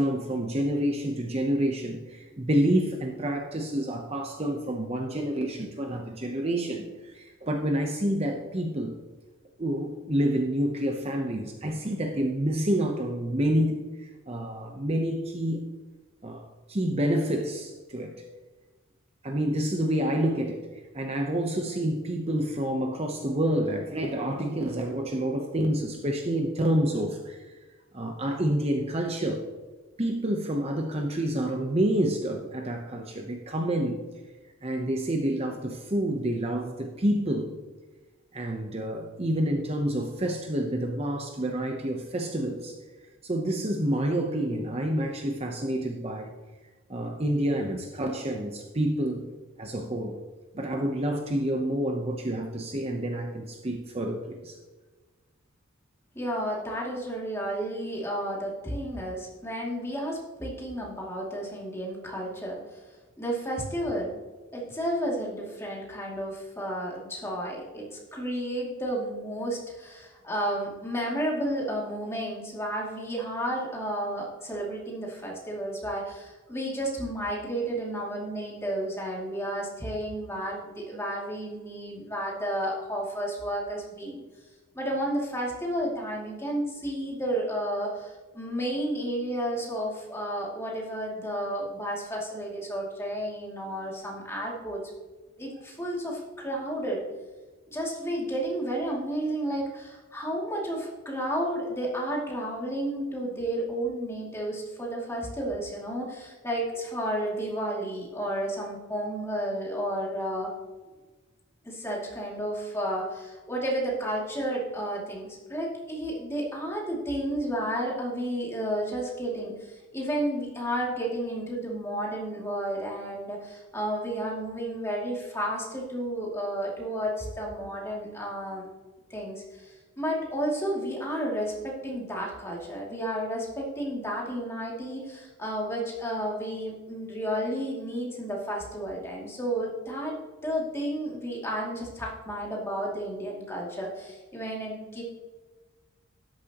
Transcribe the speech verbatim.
from generation to generation. Belief and practices are passed on from one generation to another generation. But when I see that people who live in nuclear families, I see that they're missing out on many, uh, many key, uh, key benefits to it. I mean, this is the way I look at it. And I've also seen people from across the world. I've read articles, I watch a lot of things, especially in terms of uh, our Indian culture. People from other countries are amazed at our culture. They come in and they say they love the food, they love the people. And uh, even in terms of festivals, with a vast variety of festivals. So this is my opinion. I'm actually fascinated by uh, India and its culture and its people as a whole. But I would love to hear more on what you have to say, and then I can speak further, please. Yeah, that is the really uh, the thing is when we are speaking about this Indian culture, the festival itself is a different kind of uh, joy. It's create the most uh, memorable uh, moments where we are uh, celebrating the festivals, where we just migrated in our natives and we are staying where, the, where we need, where the office work has been. But on the festival time, you can see the uh, main areas of uh, whatever the bus facilities or train or some airports. It fulls of crowded. Just we getting very amazing, like how much of crowd they are traveling to their own natives for the festivals. You know, like for Diwali or some Pongal or. Uh, such kind of uh, whatever the culture uh, things like he, they are the things where uh, we uh, just getting even we are getting into the modern world and uh, we are moving very fast to uh, towards the modern um things, but also we are respecting that culture, we are respecting that unity uh, which uh, we really needs in the festival time. So that the thing we I'm just admired about the Indian culture, even in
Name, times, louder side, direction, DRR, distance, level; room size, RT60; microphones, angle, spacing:
voice 1, 0.0-9.0 9.6-15.6 16.2-18.2 19.2-27.4 27.9-29.5 30.0-34.0 34.6-37.6 38.3-42.8 43.2-46.3 46.9-49.3 49.6-50.1 50.5-54.6, right 1 dB, 30° right, 3 dB, 0.8 m, -28 dB
voice 2, 56.1-64.1 64.5-84.2 84.7-94.8 95.4-97.0 97.7-110.5 111.6-128.7 129.1-145.0, right 1 dB, 15° left, -3 dB, 2.4 m, -32 dB
13.0 x 10.5 x 3.0 m, 1.3 s
head